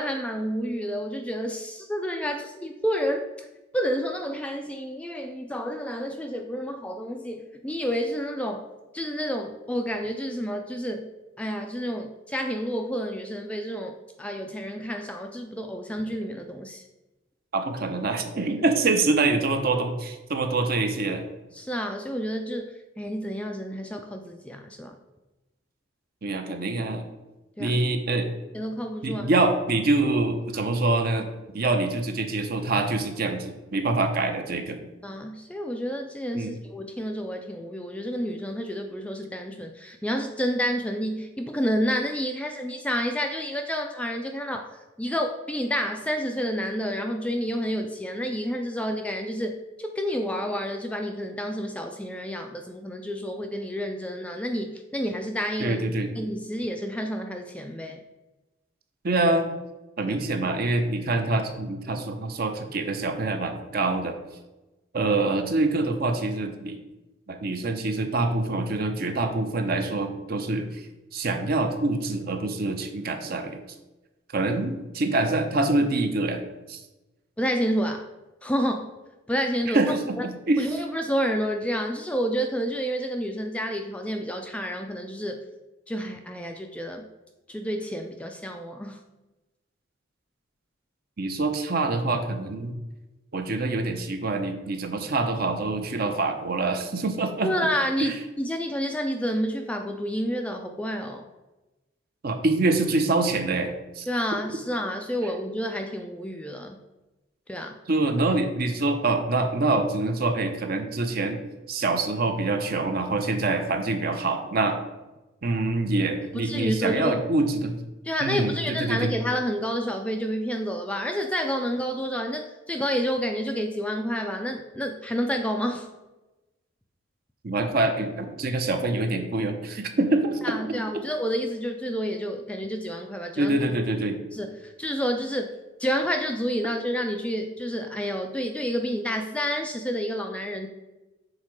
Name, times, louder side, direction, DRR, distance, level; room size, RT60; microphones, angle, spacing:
voice 1, 0.0-3.5 3.7-8.6 8.9-11.1 11.4-13.9 14.2-16.8 21.5-24.9 27.6-27.8 28.5-29.3 30.5-30.7 35.0-44.7 45.0-55.8 56.2-58.0 60.1-60.2 77.4-78.0 78.4-78.9 79.3-80.3 80.6-85.4 85.9-87.1 87.5-89.0 97.4-101.2 104.1-106.8 107.5-107.8 116.3-117.2 118.0-125.9 130.4-133.6 134.3-135.5 135.8-140.7, equal, 5° left, 4 dB, 0.3 m, -29 dB
voice 2, 17.5-21.2 26.2-27.0 27.6-28.3 29.0-31.3 31.5-34.8 36.3-36.5 55.6-56.1 59.0-59.5 60.0-64.2 64.9-66.8 67.3-70.9 71.1-73.6 74.3-76.4 76.7-76.8 79.7-80.6 91.2-92.7 93.3-97.5 98.0-98.1 102.2-104.1 107.9-111.4 111.7-114.8 115.4-117.8 118.2-119.1 127.4-130.5 133.4-134.2, right 2 dB, 50° right, 6 dB, 0.6 m, -25 dB
6.5 x 3.7 x 4.7 m, 1.0 s
head